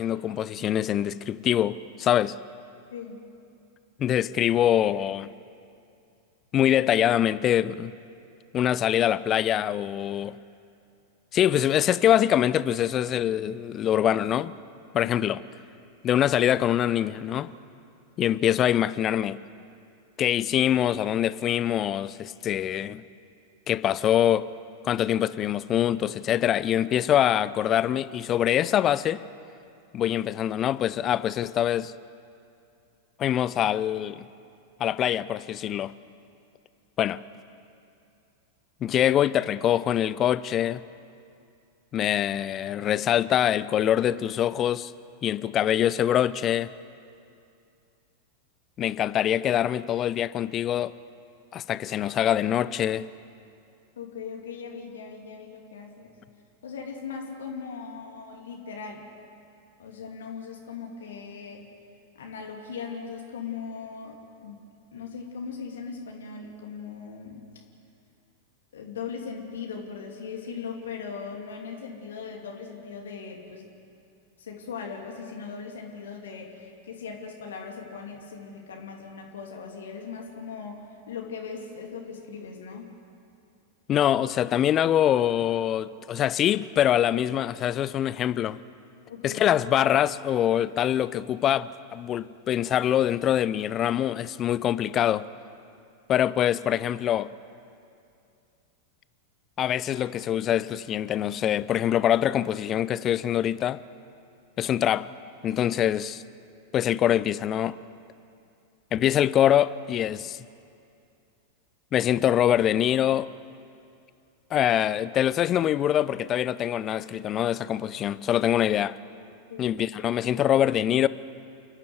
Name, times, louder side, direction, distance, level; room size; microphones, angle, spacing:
voice 1, 0.0-2.3 4.0-5.3 6.5-7.9 8.5-10.4 11.3-14.5 14.9-15.4 16.0-17.5 18.2-19.4 20.2-23.0 23.7-24.5 24.8-29.2 29.9-31.9 33.2-34.2 34.8-35.9 37.0-37.2 38.8-40.8 41.9-44.9 45.2-46.7 48.8-50.9 51.5-53.1 83.9-88.6 89.2-95.3 96.1-97.3 99.6-103.8 104.6-105.1 105.4-106.2 106.7-107.8 108.9-110.4 111.9-113.3 114.5-119.0 119.6-121.1, left 11 dB, 30° left, 0.6 m, -24 dB
voice 2, 54.0-56.1 56.6-59.0 59.8-61.6 62.1-64.2 64.4-64.6 64.9-67.4 68.7-73.7 74.4-82.9 89.1-89.5 119.5-119.7, left 6 dB, 65° left, 2.8 m, -39 dB
29.0 x 11.5 x 9.7 m
figure-of-eight pair, 90°, 0 cm